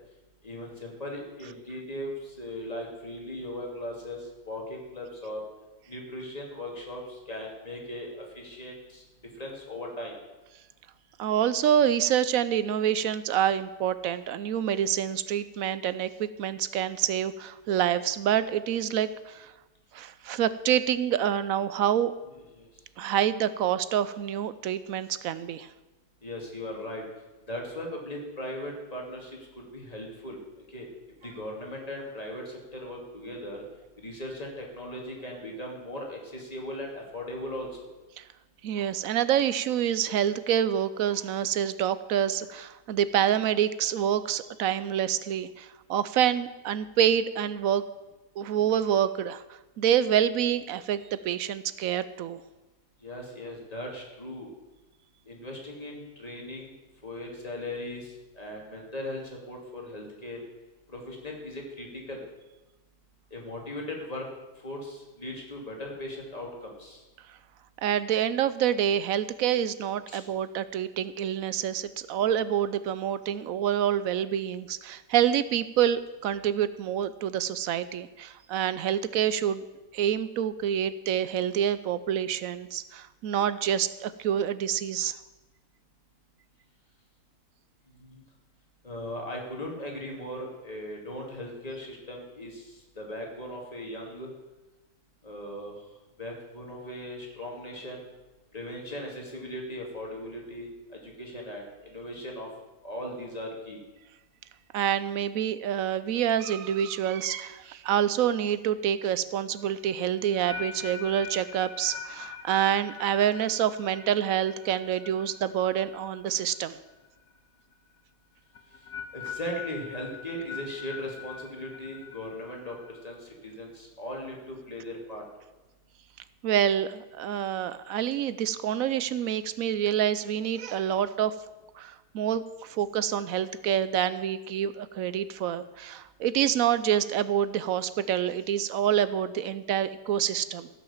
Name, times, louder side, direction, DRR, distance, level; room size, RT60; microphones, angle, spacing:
voice 1, 0.4-5.4 5.9-9.0 9.3-10.1 22.6-22.7 26.2-27.0 27.5-30.4 30.7-30.9 31.2-33.6 34.0-37.9 53.0-54.5 55.3-56.7 57.0-60.4 60.9-62.2 63.3-64.3 64.6-67.0 70.1-70.2 88.0-88.2 88.8-94.3 95.2-95.7 96.2-98.1 98.5-102.5 102.8-103.8 119.1-125.2, left 1 dB, 25° left, -1 dB, 2.6 m, -38 dB
voice 2, 11.2-19.5 19.9-22.1 23.0-25.7 38.2-38.3 38.6-47.8 48.4-52.4 67.8-79.6 79.9-85.2 104.7-116.8 126.4-131.3 131.7-140.7, right 10 dB, 70° right, 15 dB, 0.9 m, -27 dB
sound 1, 109.5-116.6 116.9-117.3 118.5-123.2, left 6 dB, 90° left, 1.7 m, -43 dB
15.0 x 6.0 x 7.2 m, 1.1 s
omnidirectional pair, 1.7 m